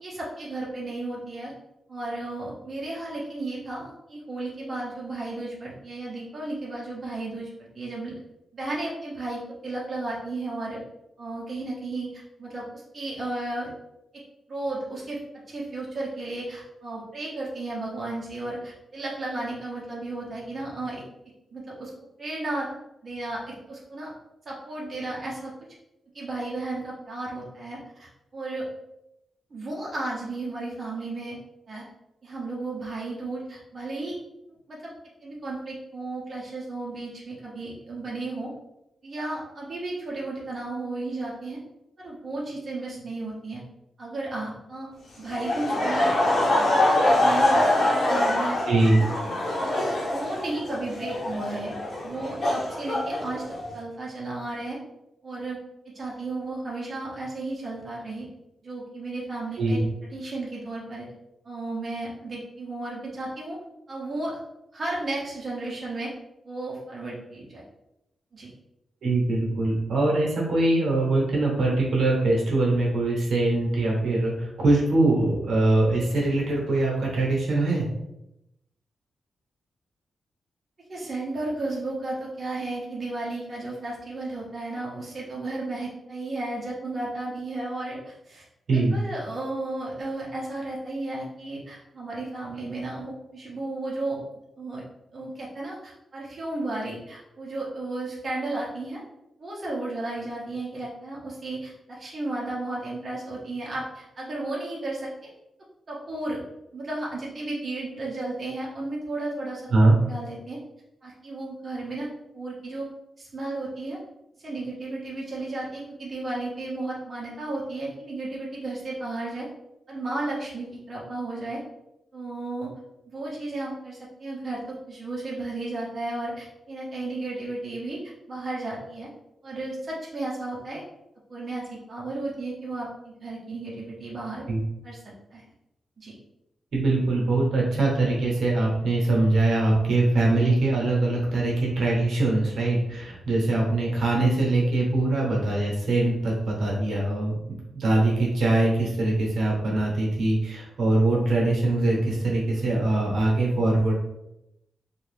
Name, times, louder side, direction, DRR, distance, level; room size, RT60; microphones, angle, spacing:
voice 1, 0.0-1.5 1.9-8.1 8.5-10.8 11.2-13.7 14.5-15.2 15.5-21.0 21.5-21.9 22.2-22.7 23.0-24.1 24.5-25.5 26.1-28.7 29.5-31.4 31.7-31.9 32.2-34.1 34.7-34.9 35.2-38.5 39.0-41.6 42.0-43.6 44.0-44.9 45.2-46.4 46.7-48.6 49.9-51.8 52.0-53.4 53.7-54.8 55.2-55.6 55.9-58.3 58.6-59.8 60.1-61.0 61.4-63.6 63.9-64.4 64.7-66.1 66.4-67.6 68.3-68.5 80.9-88.4 88.7-94.2 94.6-94.8 95.1-99.0 99.4-105.3 105.9-106.4 106.7-109.7 110.0-110.6 111.0-112.1 112.3-112.9 113.2-114.0 114.4-119.5 119.9-121.6 122.1-122.7 123.1-129.1 129.4-130.8 131.3-134.4 134.8-135.0 135.3-135.4 136.0-136.2, right 2 dB, 40° right, -5 dB, 0.8 m, -34 dB
Laughter, 45.3-53.8, left 1 dB, 65° left, 0.8 m, -24 dB
voice 2, 48.7-49.0 59.6-59.9 69.0-77.9 88.7-89.0 109.7-110.0 134.5-134.6 136.7-153.9, right 2 dB, 80° right, -3 dB, 0.9 m, -23 dB
2.6 x 2.4 x 3.3 m, 0.87 s
wide cardioid pair, 125°, 0 cm